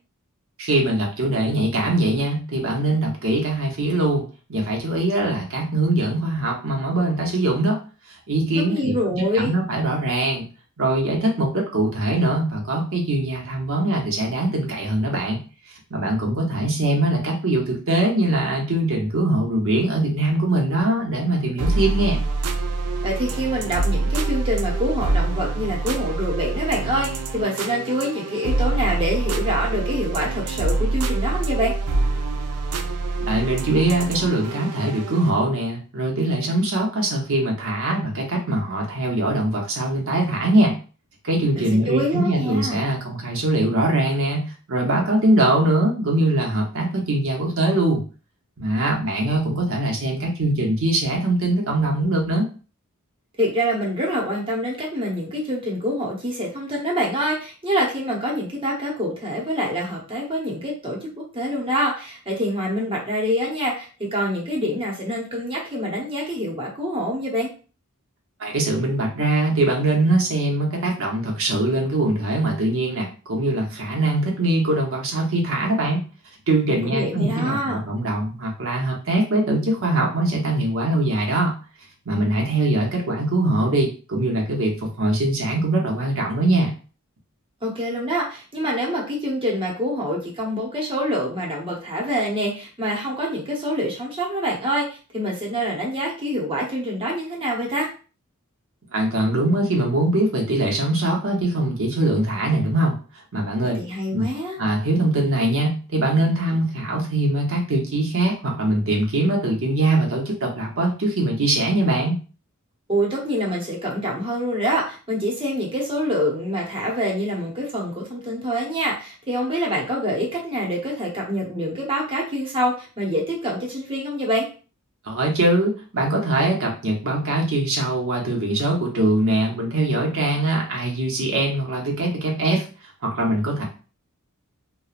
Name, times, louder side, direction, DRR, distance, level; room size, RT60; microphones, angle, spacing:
voice 1, 0.6-7.8 8.3-8.9 9.3-10.5 10.8-15.4 15.9-22.2 33.3-40.7 41.2-48.0 48.6-52.5 68.4-76.0 76.5-81.5 82.1-86.7 98.9-103.0 103.3-103.8 104.1-104.2 104.6-112.2 125.1-132.6 133.0-133.6, right 1 dB, 65° right, -1 dB, 0.8 m, -22 dB
voice 2, 8.7-9.5 23.0-31.7 41.5-42.8 53.4-67.5 76.7-77.8 87.6-94.9 95.1-97.9 103.6-104.6 112.9-124.5, equal, 25° right, -2 dB, 0.9 m, -25 dB
sound 1, 21.6-35.4, right 3 dB, 85° right, 0.4 m, -25 dB
3.1 x 2.2 x 2.4 m, 0.36 s
head